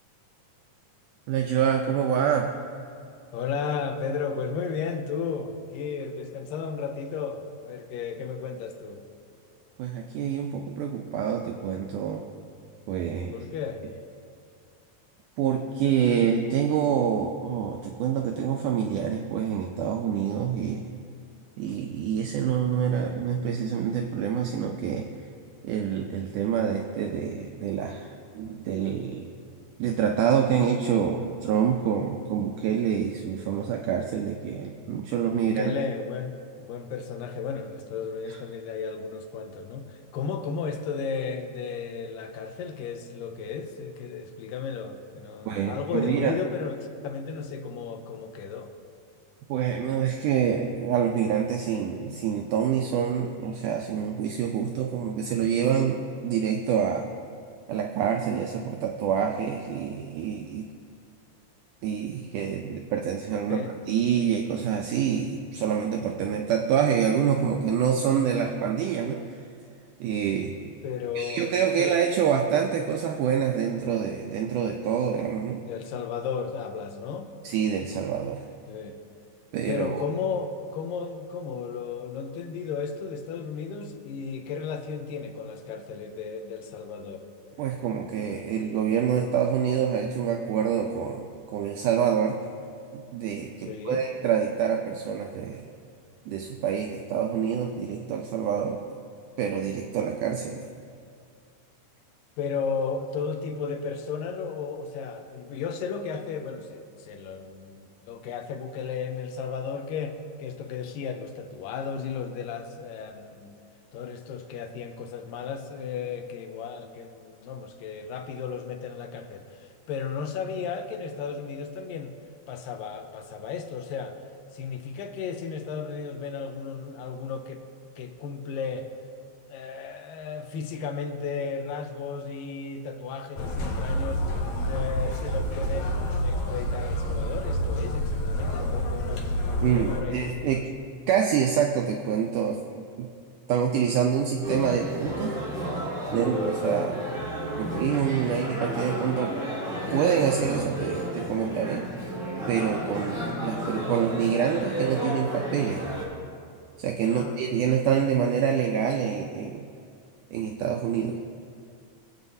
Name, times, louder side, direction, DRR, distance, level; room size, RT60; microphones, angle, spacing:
voice 1, 1.3-2.5 9.8-12.2 12.9-13.4 15.4-20.9 21.6-25.1 25.6-29.3 29.8-35.7 38.3-38.4 45.5-46.4 49.5-57.1 57.7-60.7 61.8-69.4 70.0-70.6 71.2-75.6 77.4-78.4 79.5-80.0 87.6-92.4 92.9-95.6 96.3-98.8 99.4-100.7 139.6-140.7 141.1-143.1 143.5-145.4 146.1-147.0 147.6-149.4 149.9-151.9 152.5-155.9 156.8-159.7 160.3-161.2, right 8 dB, 80° right, 3 dB, 1.9 m, -26 dB
voice 2, 3.3-9.0 13.3-13.9 35.4-48.7 63.5-63.7 70.8-71.5 71.8-72.0 75.7-77.3 78.7-79.0 79.7-87.3 93.7-94.0 102.4-113.5 113.9-122.1 122.5-124.2 124.5-127.6 128.0-128.9 129.5-134.2 134.6-139.3 139.6-140.6 157.0-157.4, left 6 dB, 85° left, 6 dB, 2.4 m, -34 dB
sound 1, 133.4-140.0, equal, 65° left, 2.3 m, -28 dB
cafe sound music voices, 144.4-156.0, right 1 dB, 20° right, 3.4 m, -31 dB
22.5 x 8.1 x 2.7 m, 2.4 s
omnidirectional pair, 4.0 m